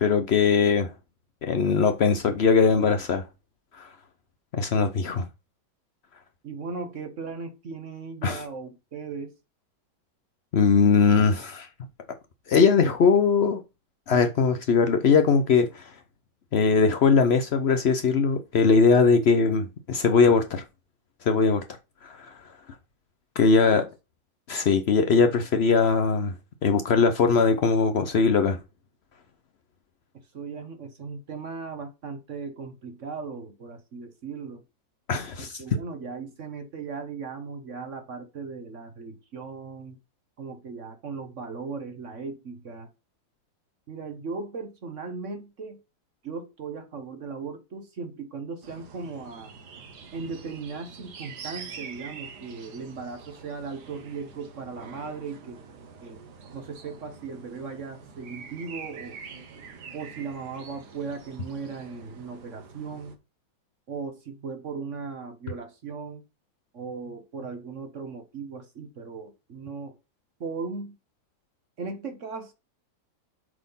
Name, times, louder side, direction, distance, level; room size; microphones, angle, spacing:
voice 1, 0.0-0.9 1.4-3.3 3.8-3.9 4.5-5.3 8.2-8.4 10.5-11.7 12.5-13.6 14.1-15.9 16.5-20.6 21.2-21.6 22.0-22.4 23.4-23.8 24.5-26.3 26.6-28.6 35.1-35.6, left 5 dB, 90° left, 0.5 m, -21 dB
voice 2, 6.4-9.3 23.6-23.9 30.3-34.6 35.4-40.0 40.4-42.9 43.9-45.8 46.2-49.5 50.1-55.6 56.0-56.2 56.5-59.2 59.9-63.1 63.9-66.2 66.7-70.0 70.4-71.0 71.8-72.5, right 4 dB, 45° right, 1.3 m, -37 dB
sound 1, 48.6-63.2, right 5 dB, 60° right, 1.7 m, -45 dB
7.7 x 4.2 x 5.5 m
omnidirectional pair, 2.0 m